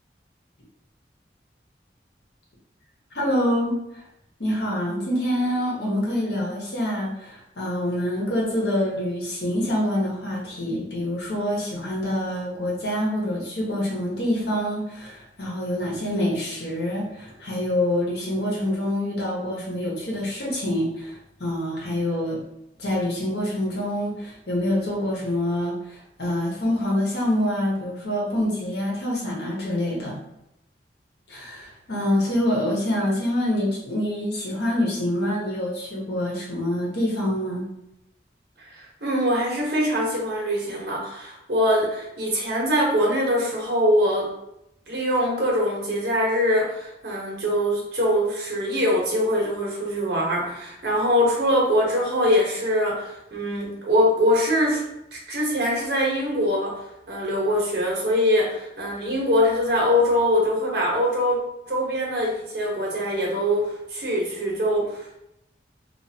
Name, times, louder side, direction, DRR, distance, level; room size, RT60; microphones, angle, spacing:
voice 1, 3.1-3.7 4.4-21.1 21.4-22.4 22.8-30.2 31.3-37.7, left 1 dB, 70° left, -3 dB, 1.0 m, -26 dB
voice 2, 38.6-44.3 44.9-54.8 55.1-56.8 57.1-61.4 61.7-65.2, equal, 70° right, -3 dB, 1.0 m, -23 dB
3.0 x 2.5 x 2.7 m, 0.85 s
head